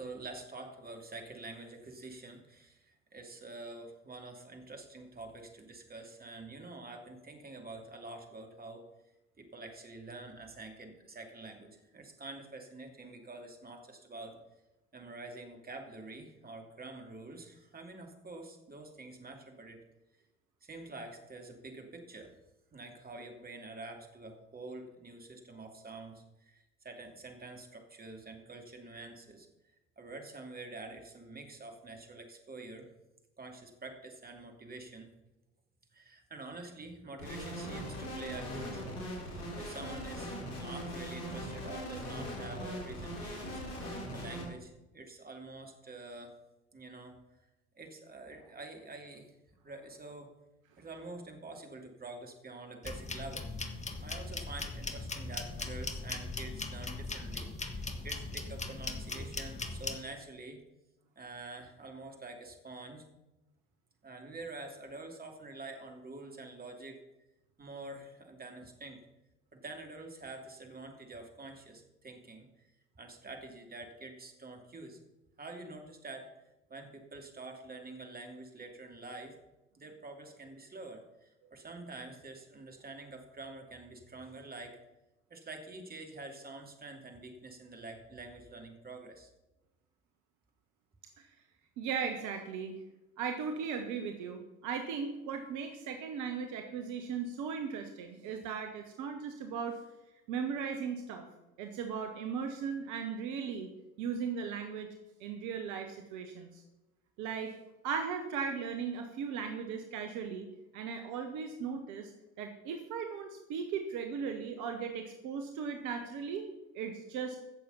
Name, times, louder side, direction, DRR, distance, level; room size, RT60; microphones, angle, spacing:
voice 1, 0.0-8.8 9.4-14.4 14.9-19.8 20.6-22.3 22.7-29.5 30.0-32.9 33.4-35.1 35.9-43.6 44.1-46.3 46.7-47.2 47.7-49.3 49.6-50.3 50.8-53.5 54.0-60.6 61.1-63.0 64.0-67.0 67.6-69.0 69.5-72.7 73.0-75.0 75.4-76.3 76.7-79.4 79.7-84.8 85.3-89.3, right 2 dB, 30° right, 3 dB, 2.8 m, -47 dB
sound 1, 37.2-44.4, equal, 70° left, 4.3 m, -40 dB
sound 2, 52.8-60.0, left 3 dB, 20° left, 1.6 m, -39 dB
voice 2, 91.8-92.7 93.2-99.8 100.3-101.2 101.6-103.7 104.0-104.9 105.2-106.6 107.2-107.5 107.8-110.5 110.7-112.1 112.4-116.5 116.7-117.4, right 6 dB, 65° right, 5 dB, 1.3 m, -37 dB
16.0 x 6.9 x 5.7 m, 1.0 s
hypercardioid pair, 60°, 33 cm